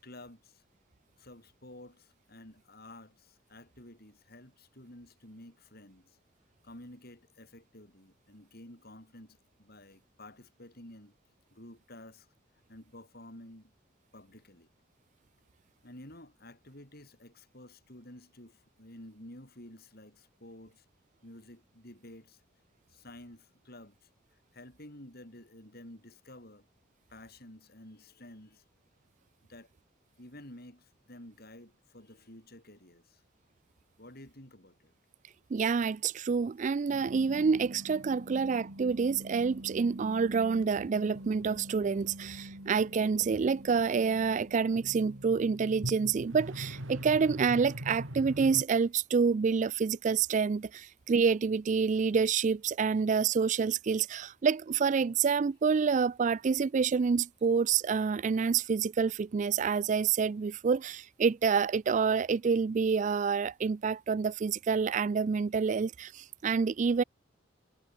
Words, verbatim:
Clubs, some sports and arts activities help students to make friends, communicate effectively, and gain confidence by participating in group tasks and performing publicly. And you know, activities expose students to f- in new fields like sports, music, debates, science clubs, helping the, them discover passions and strengths that even makes them guide for the future careers. What do you think about it? Yeah, it's true. And uh, even extracurricular activities helps in all-round uh, development of students. I can say like uh, uh, academics improve intelligence, but academic uh, like activities helps to build a physical strength, creativity, leaderships, and uh, social skills. Like for example, uh, participation in sports uh, enhance physical fitness. As I said before, it uh, it all it will be uh, impact on the physical and uh, mental health, and even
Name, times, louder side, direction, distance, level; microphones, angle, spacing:
voice 1, 0.0-0.6 1.2-6.1 6.6-11.1 11.5-12.3 12.7-13.7 14.1-14.7 15.8-20.8 21.2-22.4 22.9-23.9 24.5-26.7 27.1-28.6 29.5-29.7 30.2-33.2 34.0-34.9, left 1 dB, 50° left, 6.7 m, -51 dB
voice 2, 35.5-67.0, right 5 dB, 40° right, 0.3 m, -28 dB
sound 1, 36.9-48.6, equal, 85° right, 5.7 m, -43 dB
head